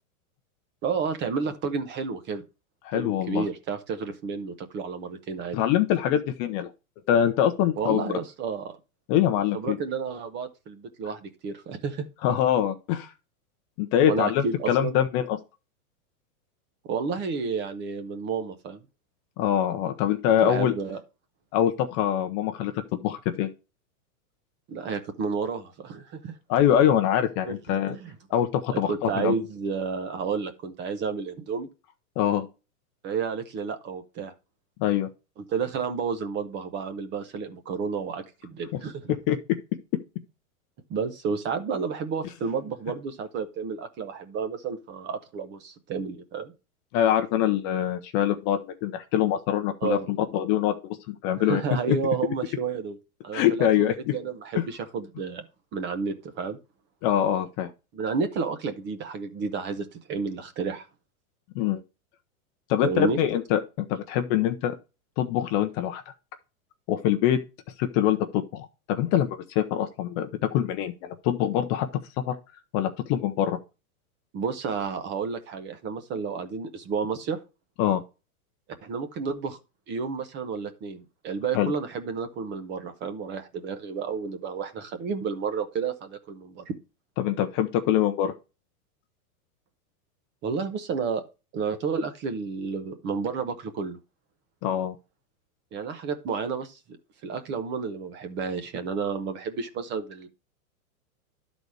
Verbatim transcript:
اه اه تعمل لك طاجن حلو كده، حلو والله. كبير، تعرف تغرف منه وتاكله على مرتين عادي. اتعلمت الحاجات دي فين يلا؟ انت انت اصلا والله يا طب. اسطى، ايه يا معلم خبرات فين؟ ان انا بقعد في البيت لوحدي كتير ف... اه. انت ايه وانا اتعلمت اكيل الكلام اصلا. ده منين اصلا؟ والله يعني من ماما، فاهم. اه طب انت كنت اول بحب. اول طبخه ماما خلتك تطبخها كانت ايه؟ لا هي كانت من وراها ف... ايوه ايوه انا عارف يعني انت اول طبخه كنت طبختها في الاول. عايز آه، هقول لك كنت عايز اعمل اندومي. اه. فهي قالت لي لا وبتاع. ايوه. كنت داخل انا مبوظ المطبخ بقى، عامل بقى سلق مكرونه وعاكك الدنيا. بس وساعات بقى انا بحب اقف في المطبخ برضه، ساعات وهي بتعمل اكله بحبها مثلا فادخل ابص بتعمل ايه، فاهم. ايوه عارف انا ال- الشويه اللي بنقعد نحكي لهم اسرارنا كلها في اه. المطبخ دي ونقعد نبص هم بيعملوا ايه. ايوه هم شويه دول. انا في الاكل ايوه. البيتي انا ما بحبش اخد من على النت، فاهم. اه اه فاهم. من على النت لو اكله جديده، حاجه جديده عايزه تتعمل اخترعها. مم. طب انت يا فاهمني. ابني انت انت بتحب ان انت تطبخ لو انت لوحدك، وفي البيت الست الوالده بتطبخ. طب انت لما بتسافر اصلا ب- بتاكل منين؟ يعني بتطبخ برضه حتى في السفر ولا بتطلب من بره؟ بص ه- هقول لك حاجه، احنا مثلا لو قاعدين اسبوع مصيف، اه. احنا ممكن نطبخ يوم مثلا ولا اتنين، الباقي حلو. كله انا احب ان انا اكل من بره، فاهم، ورايح دماغي بقى، ونبقى واحنا خارجين بالمره وكده فناكل من بره. طب انت بتحب تاكل ايه من بره؟ والله بص انا انا يعتبر الاكل اللي من بره باكله كله. اه. يعني انا حاجات معينه بس في الاكل عموما اللي ما بحبهاش، يعني انا ما بحبش مثلا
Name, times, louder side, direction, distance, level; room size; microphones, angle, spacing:
voice 1, 0.8-2.4 2.9-5.6 7.8-8.8 9.5-12.0 14.1-15.0 16.9-18.8 20.4-21.0 24.7-26.3 27.5-27.6 27.9-28.1 28.9-31.7 33.0-34.3 35.4-38.2 38.5-39.1 40.9-46.5 49.8-50.1 51.4-53.0 53.2-55.4 55.7-56.6 57.9-60.9 62.8-63.2 74.3-77.4 78.8-79.6 79.9-86.8 90.4-91.2 91.5-94.0 95.7-96.8 97.2-100.3, right 5 dB, 25° right, 0.9 m, -31 dB
voice 2, 2.9-3.4 5.5-6.7 7.1-8.2 9.1-9.8 12.2-13.1 13.8-15.4 19.4-20.7 21.5-23.5 26.5-27.9 28.3-29.3 32.2-32.5 34.8-35.1 38.7-38.8 39.3-39.4 46.9-51.6 51.9-52.0 53.3-54.2 54.6-54.7 57.0-57.7 61.5-61.8 62.7-64.8 65.2-66.0 66.9-67.4 67.8-71.9 72.3-72.4 72.7-73.6 77.8-78.0 81.5-81.7 87.2-88.3 94.6-95.0, left 10 dB, 30° left, 0.7 m, -24 dB
11.5 x 4.1 x 4.7 m
supercardioid pair, 150°, 44 cm